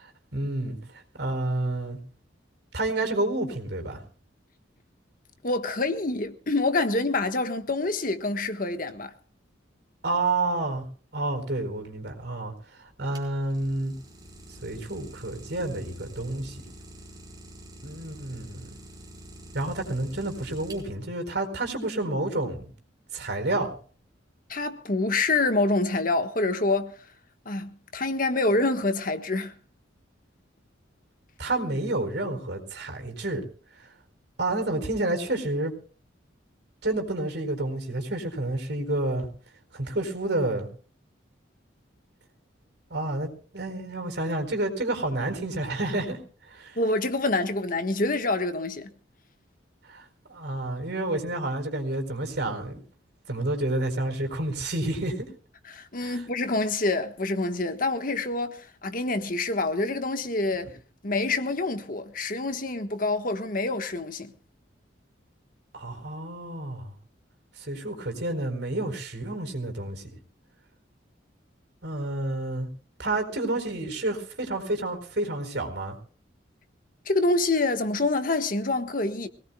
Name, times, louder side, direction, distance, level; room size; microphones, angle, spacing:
voice 1, 0.0-0.8 1.2-2.0 2.7-4.0 10.0-10.9 11.1-12.5 13.0-13.9 14.5-16.6 17.8-18.7 19.5-22.7 23.1-23.7 31.4-33.5 34.4-35.7 36.8-39.3 39.7-40.7 42.9-46.2 46.5-46.8 49.9-52.8 53.3-55.3 56.0-56.2 65.7-66.9 67.6-70.2 71.8-72.7 73.0-76.0, right 2 dB, 60° right, 4.6 m, -29 dB
voice 2, 5.4-9.1 24.5-26.9 27.4-29.5 46.8-48.9 55.7-60.7 61.0-64.3 77.0-79.3, left 2 dB, 45° left, 1.4 m, -26 dB
Idling, 12.9-21.2, right 1 dB, 20° right, 4.7 m, -46 dB
24.5 x 18.0 x 2.3 m
head